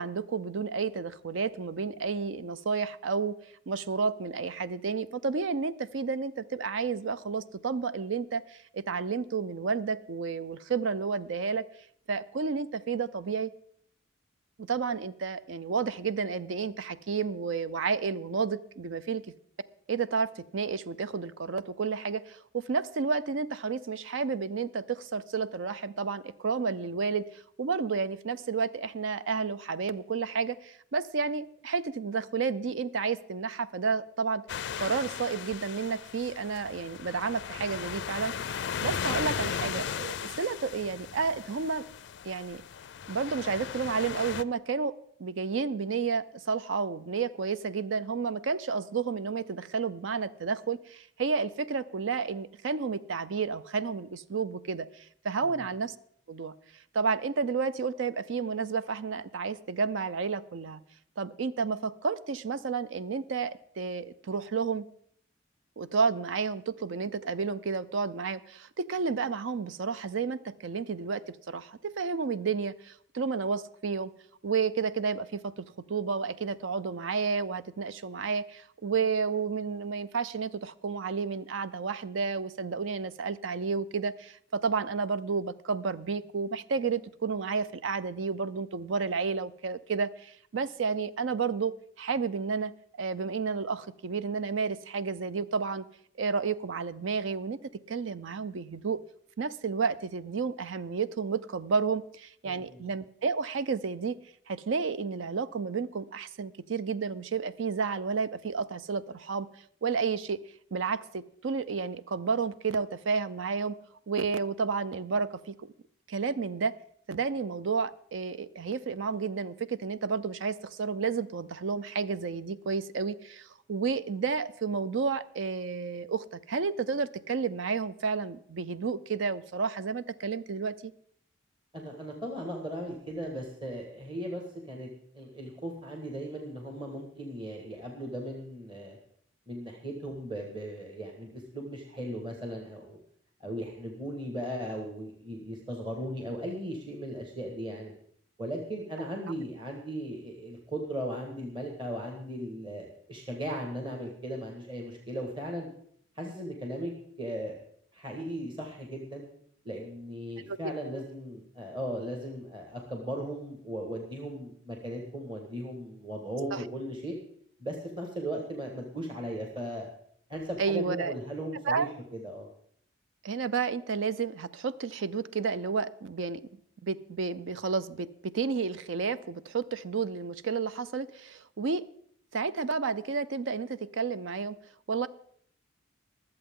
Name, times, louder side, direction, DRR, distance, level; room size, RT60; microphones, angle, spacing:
voice 1, 0.0-3.4 3.7-11.7 12.1-13.5 14.6-19.2 19.9-34.4 34.8-41.8 42.2-42.6 43.1-55.9 56.3-56.5 56.9-60.8 61.2-64.8 65.8-74.1 74.4-92.7 93.0-95.8 96.2-97.6 97.9-99.0 99.4-104.2 104.5-109.5 109.8-110.4 110.7-113.8 114.1-115.7 116.1-116.7 117.1-130.9 160.5-160.6 166.5-166.6 170.6-171.1 171.6-171.9 173.2-176.4 176.8-181.8 182.3-184.6 184.9-185.1, right 5 dB, 75° right, 15 dB, 0.5 m, -31 dB
sound 1, 34.5-44.4, left 8 dB, 60° left, 0.4 m, -36 dB
voice 2, 102.4-102.8 131.7-134.9 135.1-139.0 139.5-143.0 143.4-147.9 148.4-155.7 156.1-156.9 157.2-157.6 157.9-159.3 159.6-167.2 167.6-169.9 170.3-172.5, right 1 dB, 25° right, 1 dB, 1.6 m, -37 dB
23.5 x 7.8 x 3.7 m, 0.66 s
head